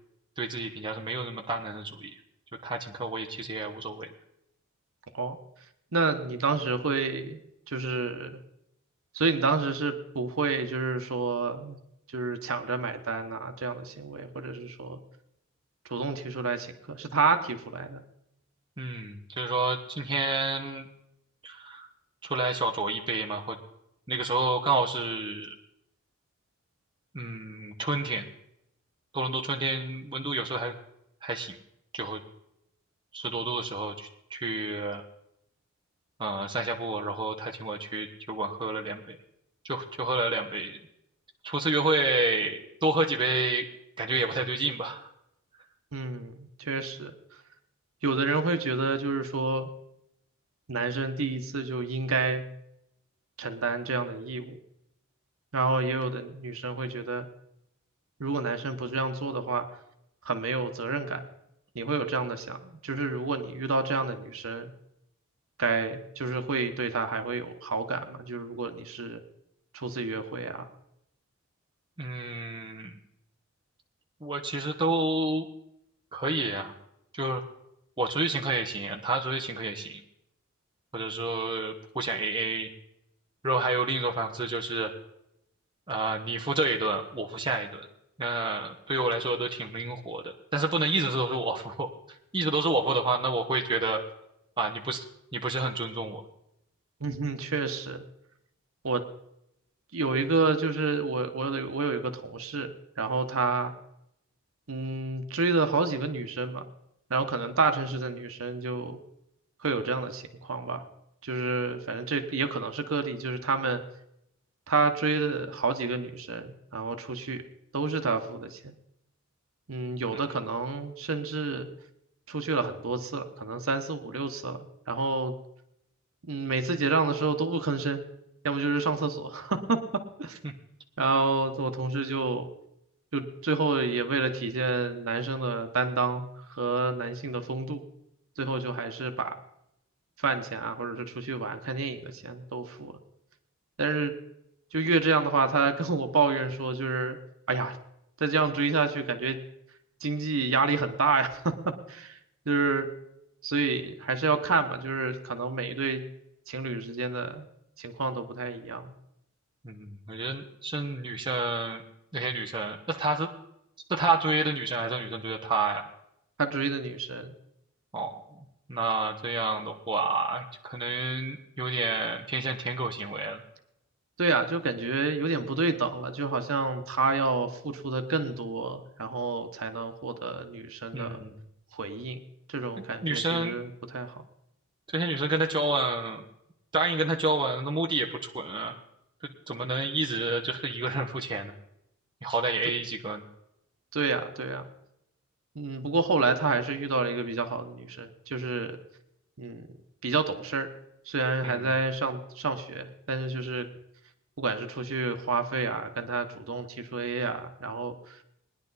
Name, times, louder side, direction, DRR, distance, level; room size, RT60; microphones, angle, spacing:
voice 1, 0.4-2.1 2.6-4.1 18.8-20.9 21.4-21.9 22.2-23.6 24.1-25.5 27.1-28.3 29.1-30.7 31.2-31.5 31.9-32.2 33.1-35.0 36.2-39.2 39.6-40.8 41.4-43.7 44.0-45.1 72.0-73.0 74.2-75.5 76.1-76.7 77.1-77.4 78.0-80.0 80.9-82.7 83.4-84.9 85.9-87.9 88.2-91.9 92.3-94.0 94.6-95.0 95.3-96.2 120.1-120.2 130.4-130.5 159.6-161.8 162.1-163.3 163.9-165.9 167.9-173.4 180.9-181.3 183.0-183.5 184.9-186.2 186.7-188.7 189.5-191.5 192.2-193.2 201.4-201.6, right 2 dB, 25° right, 2 dB, 1.2 m, -29 dB
voice 2, 5.9-7.4 7.7-8.4 9.1-11.8 12.1-15.0 15.9-18.0 45.9-47.1 48.0-49.7 50.7-52.4 53.4-54.6 55.5-57.3 58.2-59.7 60.2-61.2 61.7-64.7 65.6-69.2 69.7-70.7 97.0-98.0 98.8-99.0 99.9-103.7 104.7-106.6 107.1-109.0 109.6-110.9 111.2-113.8 114.7-117.4 117.7-118.7 119.7-121.7 122.3-125.3 126.3-128.0 128.4-130.4 131.0-132.5 133.1-137.8 138.4-139.4 140.2-142.9 143.8-144.1 144.7-147.2 147.5-147.8 148.2-149.4 150.0-152.2 152.5-152.9 153.4-156.0 156.5-157.5 157.8-158.9 166.4-167.3 174.2-181.2 181.7-182.2 182.5-184.2 193.9-194.7 195.5-198.8 199.4-199.7 200.0-200.7 201.1-203.7 204.4-208.3, right 4 dB, 85° right, 8 dB, 1.1 m, -29 dB
19.5 x 10.5 x 4.1 m, 0.79 s
head